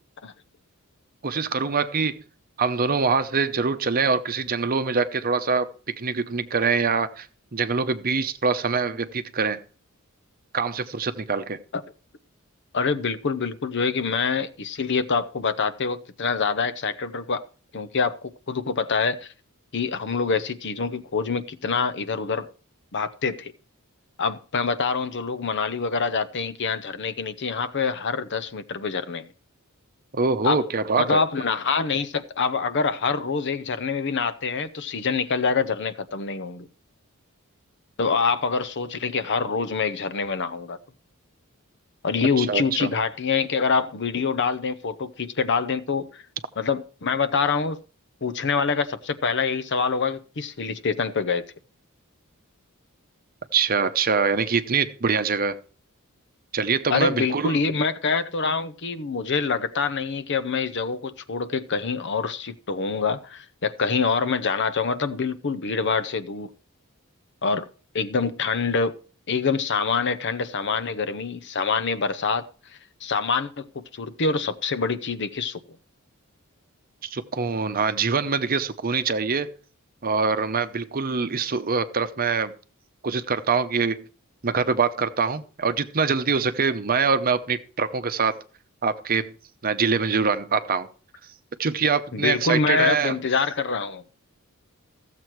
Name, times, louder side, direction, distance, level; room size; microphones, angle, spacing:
voice 1, 1.2-2.2 2.6-7.3 7.5-9.6 10.5-11.6 30.1-31.2 42.4-42.9 53.5-55.6 56.5-57.6 77.1-79.5 80.0-82.5 83.0-84.0 84.4-88.4 88.8-89.3 89.6-90.9 91.6-93.2, right 5 dB, 40° right, 0.8 m, -24 dB
voice 2, 12.7-17.4 17.7-19.3 19.7-22.5 22.9-23.5 24.2-29.3 30.4-30.6 31.0-36.7 38.0-40.8 42.0-46.2 46.6-47.8 48.2-51.4 56.9-66.5 67.4-67.6 67.9-68.9 69.3-72.5 73.0-75.6 92.1-94.0, left 5 dB, 55° left, 0.8 m, -25 dB
14.5 x 7.6 x 4.6 m
head